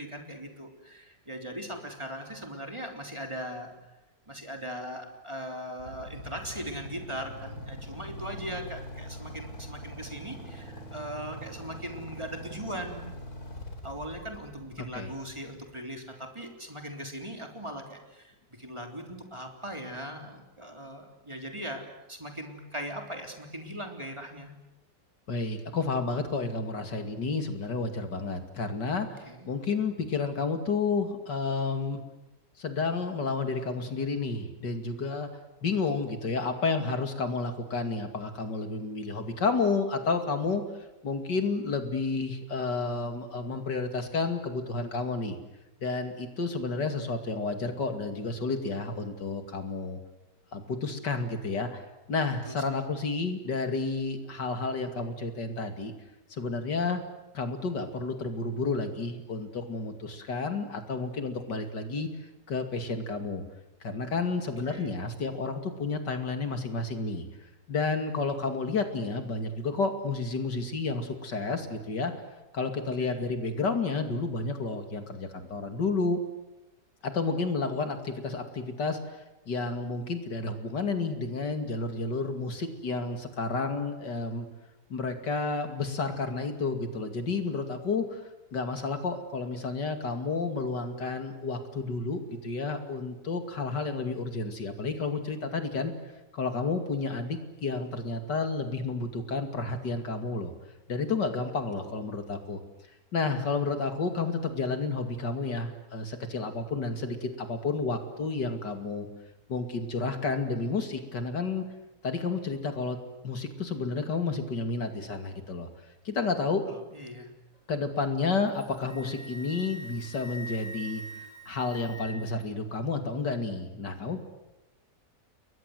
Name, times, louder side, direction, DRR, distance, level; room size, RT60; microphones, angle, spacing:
voice 1, 0.0-3.7 4.3-13.1 13.8-24.6 29.0-29.5 52.5-52.6 64.7-64.9 73.0-73.3 101.8-101.9 116.7-117.3, equal, 15° right, 3 dB, 3.5 m, -39 dB
Motorcycle / Idling, 5.8-15.7, equal, 55° left, 4.7 m, -43 dB
voice 2, 25.3-32.0 32.6-35.3 35.6-40.6 41.0-45.4 45.8-50.0 50.5-51.8 52.1-55.9 56.3-57.0 57.3-62.1 62.5-63.4 63.8-67.3 67.7-72.1 72.5-76.2 77.0-84.5 84.9-88.2 88.5-95.9 96.3-100.5 100.9-102.6 103.1-109.1 109.5-111.6 112.0-113.0 113.2-115.7 116.0-116.6 117.7-121.0 121.5-124.2, left 4 dB, 75° left, 7 dB, 3.1 m, -31 dB
Wind instrument woodwind instrument, 118.5-122.4, equal, 20° left, 2.3 m, -43 dB
30.0 x 22.0 x 7.9 m, 0.97 s
omnidirectional pair, 1.9 m